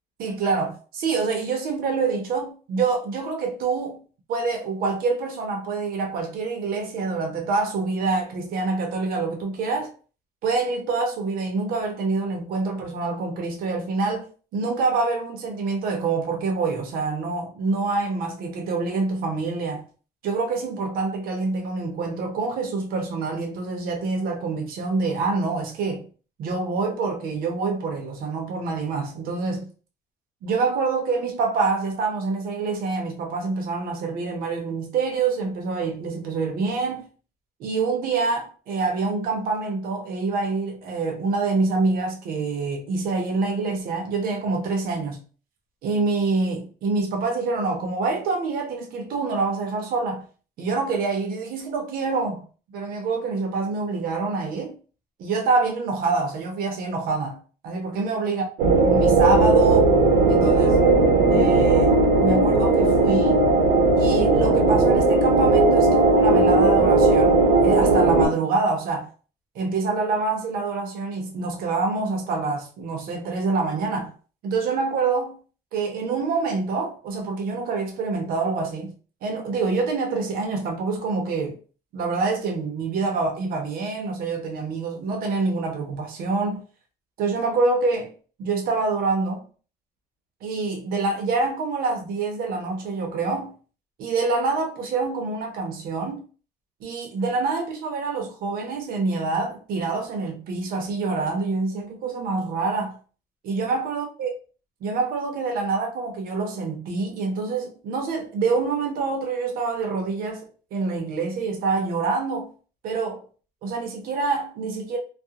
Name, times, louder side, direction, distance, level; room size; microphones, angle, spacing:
voice 1, 0.2-4.0 4.3-9.9 10.4-14.3 14.5-19.8 20.2-26.1 26.4-29.7 30.4-37.1 37.6-45.2 45.8-50.2 50.6-52.4 52.7-54.7 55.2-57.4 57.6-59.9 60.3-60.8 61.3-63.4 64.0-69.1 69.5-74.1 74.4-75.4 75.7-78.9 79.2-81.6 81.9-86.6 87.2-88.1 88.4-89.4 90.4-93.5 94.0-96.2 96.8-103.0 103.4-104.3 104.8-112.5 112.8-113.2 113.6-115.0, right 4 dB, 55° right, 0.7 m, -26 dB
sound 1, 58.6-68.3, right 3 dB, 85° right, 0.9 m, -17 dB
2.4 x 2.1 x 2.8 m
cardioid pair, 170°, 18 cm